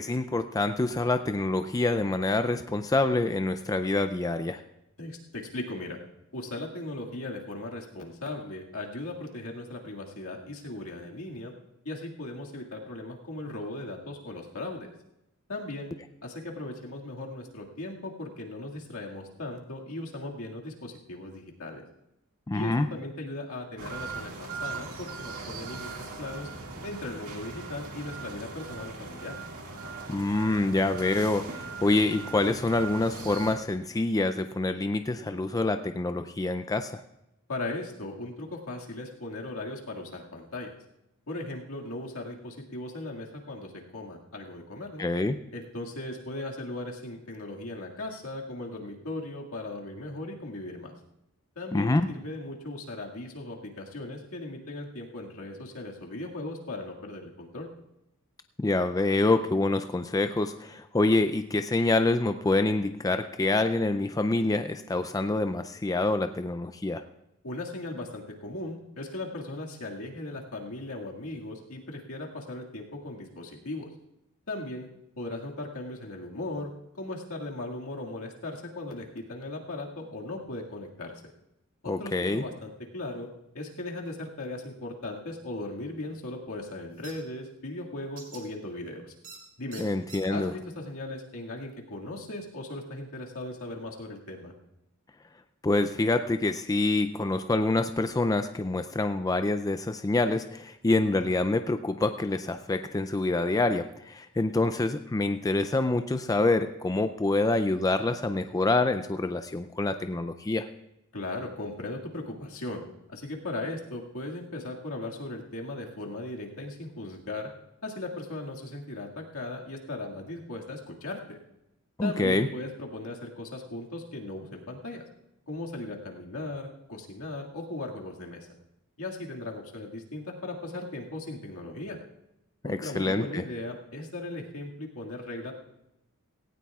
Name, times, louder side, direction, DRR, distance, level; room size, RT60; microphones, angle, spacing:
voice 1, 0.0-4.6 22.5-22.9 30.1-37.0 45.0-45.4 51.7-52.0 58.6-67.0 81.9-82.4 89.8-90.5 95.6-110.7 122.0-122.5 132.7-133.4, left 2 dB, 15° left, 9 dB, 0.4 m, -26 dB
voice 2, 5.0-6.0 6.3-11.5 11.9-14.9 15.5-15.9 16.2-21.8 22.5-26.5 26.8-29.3 37.5-40.7 41.3-45.0 45.5-50.9 51.6-57.7 67.4-73.9 74.5-74.9 75.2-76.7 77.0-81.1 81.8-83.3 83.5-89.1 89.6-89.8 90.3-94.5 111.1-112.8 113.1-117.5 117.8-121.4 122.0-125.0 125.5-128.5 129.0-132.0 132.6-135.5, left 2 dB, 75° left, -1 dB, 2.0 m, -38 dB
sound 1, 23.8-33.6, right 4 dB, 90° right, 2.0 m, -40 dB
sound 2, 87.0-87.1 88.2-88.4 89.2-89.4 89.7-90.2, right 5 dB, 40° right, 2.6 m, -45 dB
17.5 x 17.0 x 2.4 m, 0.88 s
head